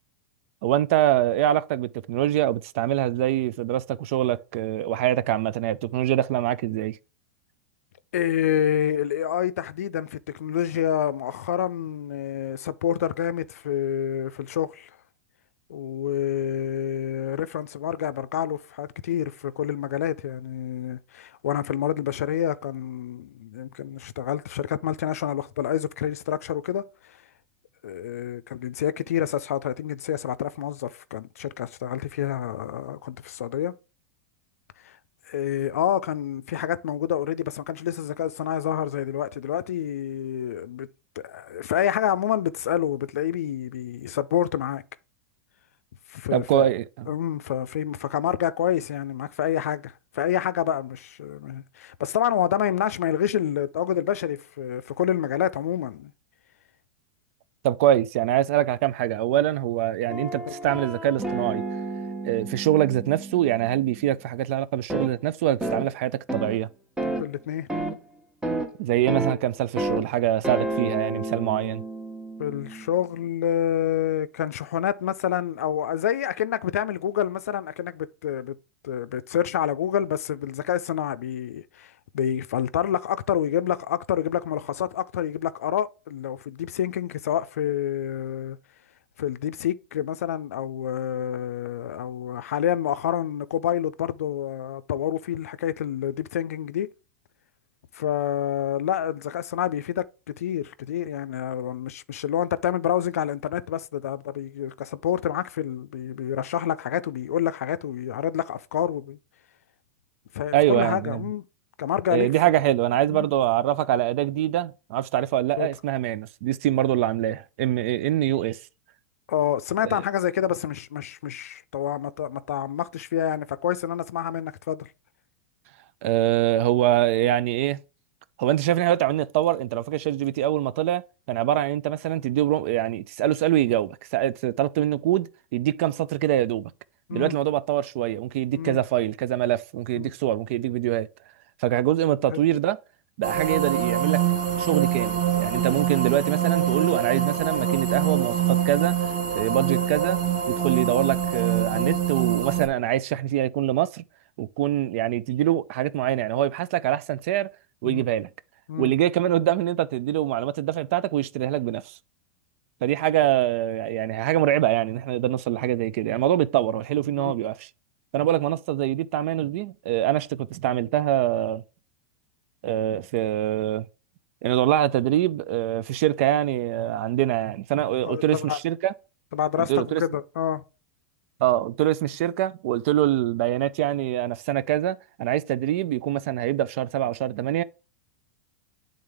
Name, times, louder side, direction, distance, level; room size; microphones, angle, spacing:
voice 1, 0.6-7.0 46.3-47.1 57.6-61.6 62.2-66.7 68.8-71.8 110.5-111.2 112.1-118.6 119.8-120.0 126.0-127.8 128.4-131.0 131.3-136.7 137.1-141.1 141.6-142.8 143.2-144.2 144.6-149.0 149.3-150.2 150.5-154.0 154.4-157.5 157.8-158.3 158.8-162.0 162.8-167.7 168.1-171.6 172.6-173.9 174.4-178.9 179.7-180.0 181.4-187.6, right 13 dB, 60° right, 0.4 m, -24 dB
voice 2, 8.1-14.9 15.7-26.9 27.8-33.7 34.9-35.0 35.3-40.9 41.2-44.8 46.1-46.7 47.1-56.1 67.2-67.7 72.4-78.6 78.8-88.6 89.2-96.9 98.0-100.1 100.4-109.2 110.3-111.4 111.8-112.3 113.1-113.3 115.6-115.7 119.3-124.9 137.1-137.4 138.5-138.8 140.0-140.1 142.3-142.4 151.7-152.0 157.8-158.1 158.7-158.9 167.2-167.3 178.0-178.6 179.3-179.7 180.0-180.6, left 10 dB, 80° left, 0.4 m, -27 dB
sound 1, 60.1-64.1 64.9-65.1 65.6-65.9 66.3-66.6 67.0-67.2 67.7-68.0 68.4-68.7 69.1-69.4 69.8-70.1 70.4-72.9, right 1 dB, 10° right, 1.1 m, -31 dB
sound 2, 143.2-152.7, right 9 dB, 40° right, 1.5 m, -24 dB
8.8 x 3.7 x 3.5 m
hypercardioid pair, 110°, 8 cm